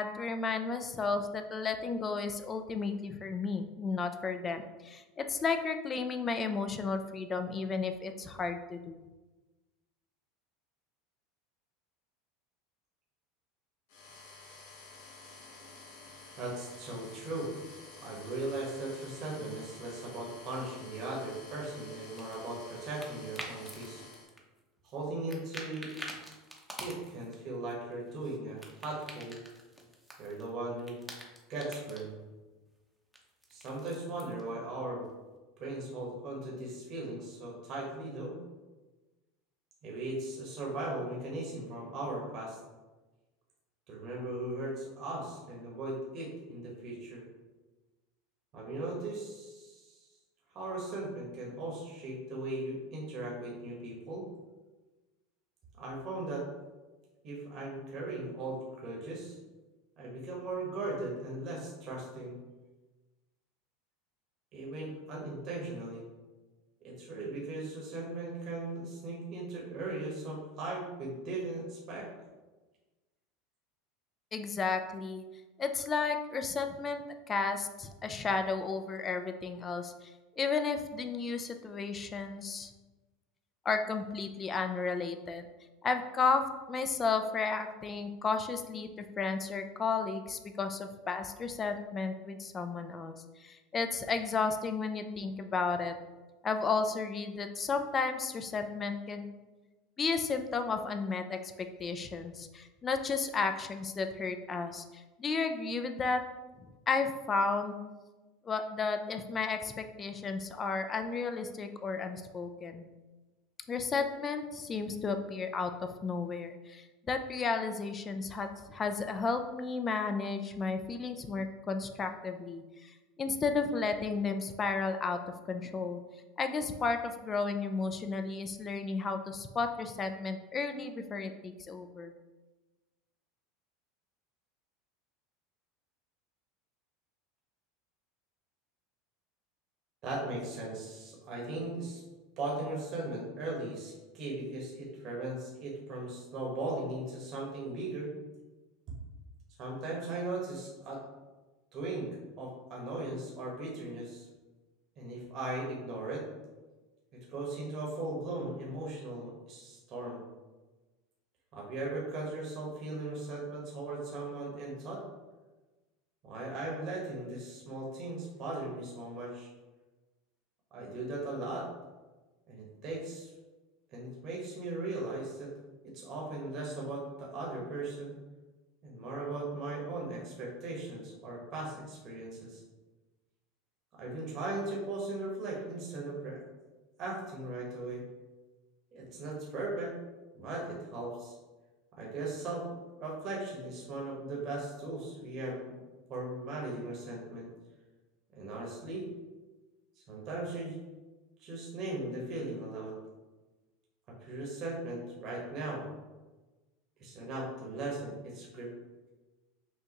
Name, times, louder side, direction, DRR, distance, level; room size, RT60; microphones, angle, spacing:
voice 1, 0.0-9.0 74.3-75.2 75.6-77.0 77.3-80.1 80.4-82.7 83.7-85.4 85.8-88.9 89.2-95.9 96.4-99.3 100.0-106.2 106.9-107.8 108.4-112.9 113.7-122.9 123.2-125.2 125.5-126.0 126.4-132.1, left 4 dB, 25° left, 7 dB, 0.4 m, -33 dB
Electric drill sound, 13.9-24.3, left 3 dB, 85° left, 1.3 m, -51 dB
voice 2, 16.4-17.5 18.0-24.0 24.8-25.9 26.8-29.4 30.2-31.0 31.5-32.2 33.5-35.1 35.6-38.4 39.8-42.6 43.9-47.2 48.5-50.0 50.5-54.2 55.8-56.4 57.2-59.4 60.0-62.4 64.5-66.0 66.8-72.1 140.0-142.0 142.4-148.1 149.6-151.0 151.7-152.1 152.4-154.3 155.0-156.2 157.3-160.2 161.5-165.0 166.2-169.5 170.7-171.7 172.5-173.3 173.9-175.5 175.8-178.1 178.8-182.6 184.0-186.4 187.0-188.0 188.9-189.9 190.3-191.4 192.0-192.6 193.0-195.8 196.1-197.5 198.3-199.1 200.1-200.8 201.4-203.0 204.2-205.9 207.0-208.7, right 2 dB, 45° right, -3 dB, 1.2 m, -38 dB
sound 1, 22.0-23.9 24.1-25.0 25.3-27.3 27.7-30.5 30.8-32.0 33.1-34.4, equal, ahead, 0.7 m, -46 dB
6.2 x 2.3 x 2.9 m, 1.2 s
supercardioid pair, 115°, 0 cm